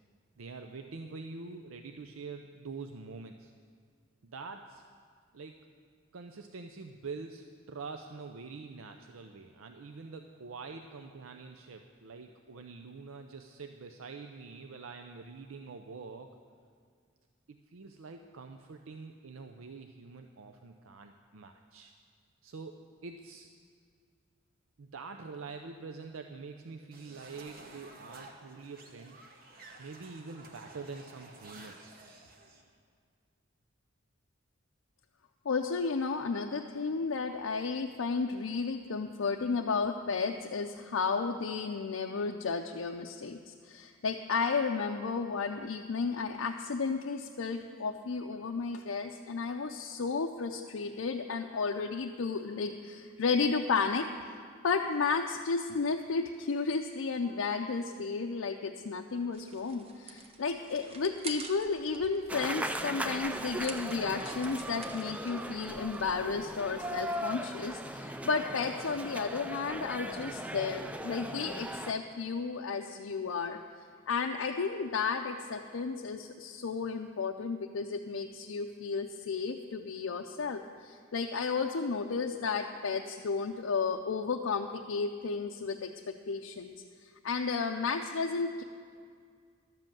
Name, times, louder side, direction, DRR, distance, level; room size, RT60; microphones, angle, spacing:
voice 1, 0.4-3.5 4.2-4.8 5.3-5.6 6.1-16.3 17.5-21.9 22.4-23.5 24.8-29.2 29.8-31.9, right 4 dB, 90° right, 5 dB, 0.6 m, -45 dB
sound 1, 26.9-32.6, right 2 dB, 45° right, 1.1 m, -53 dB
voice 2, 35.4-54.1 54.6-73.6 74.1-86.7 87.0-88.6, left 4 dB, 80° left, 3 dB, 0.5 m, -33 dB
sound 2, 59.3-67.3, right 4 dB, 30° right, 0.8 m, -49 dB
Sports Crowd Various Sounds, 62.3-71.9, right 1 dB, 5° right, 0.4 m, -38 dB
12.0 x 7.6 x 7.4 m, 2.1 s
head